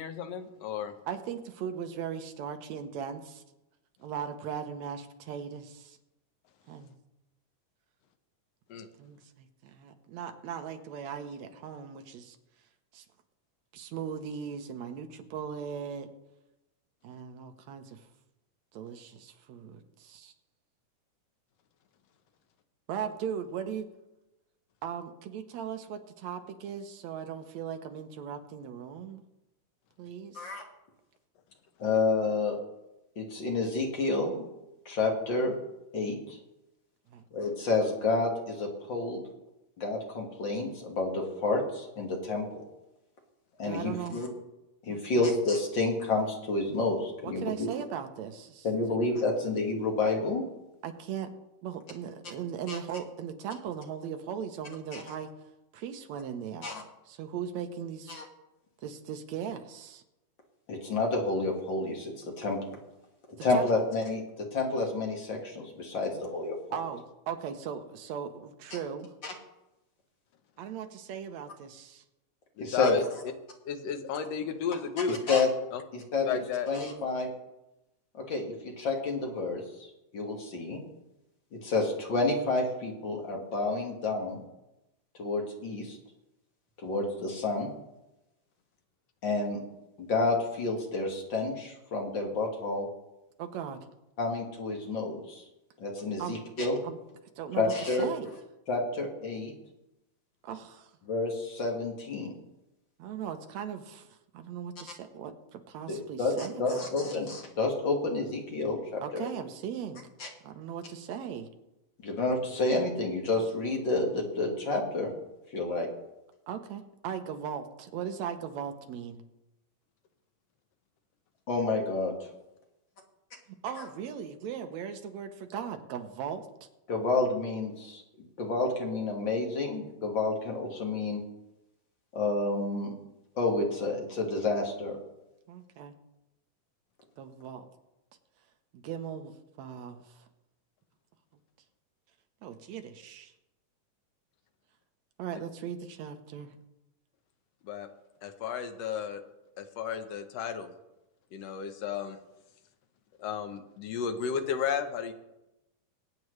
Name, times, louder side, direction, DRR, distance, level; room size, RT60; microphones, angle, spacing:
voice 1, 0.0-0.9 8.7-8.9 72.6-73.0 73.6-75.2 75.7-75.8 76.3-76.7 147.6-147.9 148.2-149.2 149.6-150.7 151.3-152.2 153.2-155.1, left 7 dB, 65° left, 7 dB, 1.7 m, -33 dB
voice 2, 1.1-3.4 4.0-6.0 6.7-6.9 9.0-12.4 12.9-13.1 13.7-16.1 17.0-18.0 18.7-20.3 22.9-23.9 24.8-29.2 30.0-30.5 37.1-37.2 43.6-44.2 44.9-45.2 47.2-48.7 50.8-51.3 51.6-55.3 55.7-56.7 57.1-58.2 58.8-60.0 63.4-63.7 66.7-69.1 70.6-72.0 93.4-93.8 96.2-96.4 96.8-97.0 97.4-98.3 100.4-100.9 103.0-104.1 104.3-107.2 109.0-110.1 110.4-111.5 116.5-119.2 123.6-126.5 135.5-135.9 137.2-137.7 138.7-140.3 142.4-143.3 145.2-146.5, right 8 dB, 70° right, 7 dB, 2.0 m, -38 dB
voice 3, 31.8-32.6 33.2-34.3 34.9-35.6 35.9-36.4 37.3-39.2 39.8-42.6 43.6-44.3 44.8-47.7 48.6-50.4 52.7-52.8 54.9-55.0 56.6-56.8 58.1-58.2 60.7-62.6 63.4-66.6 72.6-72.9 75.1-75.5 75.9-76.3 76.7-77.3 78.3-79.6 80.1-80.8 81.5-84.4 85.2-86.0 86.8-87.7 89.2-89.6 90.0-92.9 94.2-95.4 95.8-96.8 97.6-98.1 98.7-99.5 101.1-102.3 105.9-109.2 110.2-110.3 112.0-115.1 115.5-115.9 121.5-122.1 123.8-123.9 126.9-128.0 128.4-131.2 132.1-132.9 133.4-135.0, left 3 dB, 40° left, 1 dB, 2.0 m, -29 dB
22.0 x 8.6 x 3.2 m, 0.95 s
omnidirectional pair, 3.7 m